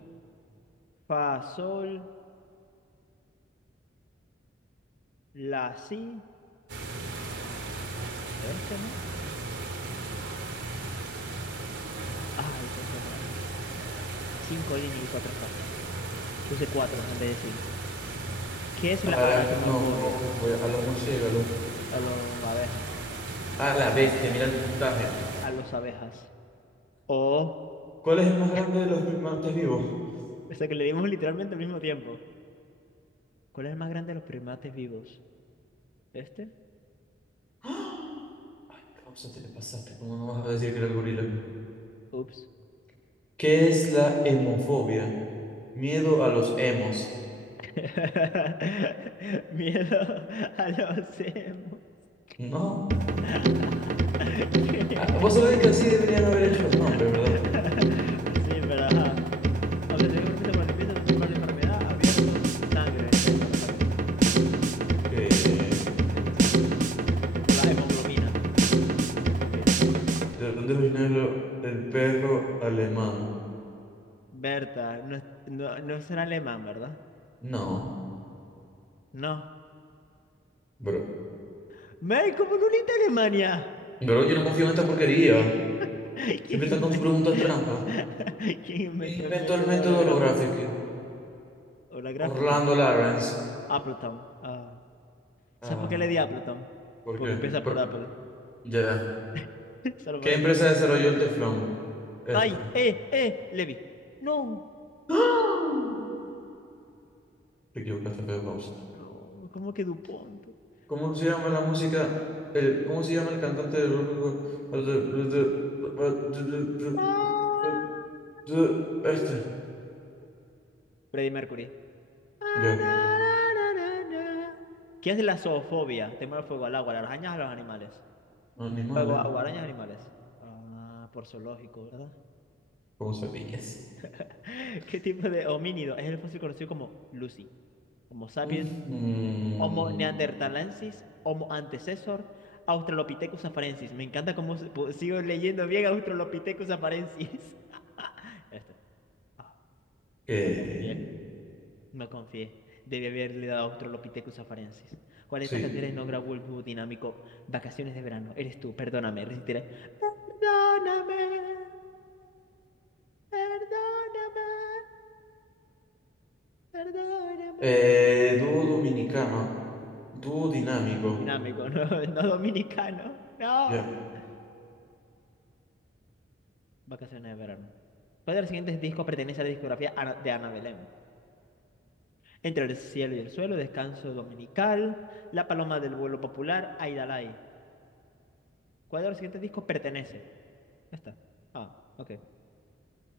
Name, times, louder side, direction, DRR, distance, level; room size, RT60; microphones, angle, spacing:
voice 1, 1.1-2.1 5.3-6.2 8.4-9.0 12.4-13.3 14.4-15.6 16.5-17.6 18.8-20.2 21.9-22.9 25.4-26.2 27.1-27.5 30.5-32.2 33.5-35.1 36.1-36.5 42.1-42.4 47.6-51.8 53.2-53.7 54.2-55.2 56.4-59.2 59.9-62.5 62.7-63.9 65.8-66.7 67.5-68.4 69.2-69.7 74.3-77.0 79.1-79.5 81.7-83.7 86.2-87.0 87.3-87.5 87.9-90.3 91.9-92.6 93.7-94.8 95.6-96.7 97.2-98.1 99.3-99.5 99.8-100.5 102.3-103.8 104.2-104.6 108.9-110.4 116.9-118.1 119.1-119.3 121.1-121.7 122.4-124.6 125.0-127.9 128.9-130.0 130.4-132.1 134.0-137.3 138.1-138.7 139.6-140.9 141.2-147.3 148.0-148.6 149.4-149.5 150.4-150.5 150.8-151.0 151.9-152.5 152.9-154.0 154.2-154.7 155.3-157.1 157.5-161.7 163.3-164.8 166.7-167.9 171.2-173.8 176.9-177.7 178.3-180.9 182.4-187.4 188.9-190.2 191.0-191.1 191.5-191.7 192.1-192.2, left 3 dB, 45° left, 12 dB, 0.7 m, -31 dB
sound 1, 6.7-25.5, right 2 dB, 75° right, 3.2 m, -36 dB
voice 2, 19.1-21.5 23.6-25.1 28.0-29.9 37.6-38.2 38.7-38.8 39.2-39.3 39.6-41.4 43.4-45.1 45.7-47.1 52.4-52.8 55.0-57.3 65.1-65.8 70.4-71.3 71.6-73.3 77.4-77.9 80.8-81.0 84.0-85.5 86.5-87.8 89.0-90.7 92.2-93.3 95.6-96.0 97.0-97.4 97.7-97.8 98.6-99.0 100.2-101.6 102.3-102.4 105.1-106.0 107.7-108.7 110.9-112.1 112.5-114.4 114.7-115.5 115.8-117.0 117.2-117.3 117.6-117.8 118.5-118.7 119.0-119.4 122.5-122.8 128.6-129.2 133.0-133.7 138.4-140.1 150.3-151.0 155.5-155.7 167.6-169.4 170.1-171.2 173.7-173.8, equal, 5° left, 1 dB, 3.1 m, -25 dB
Drum kit, 52.9-70.3, right 2 dB, 45° right, 0.9 m, -25 dB
24.5 x 23.5 x 8.1 m, 2.7 s
head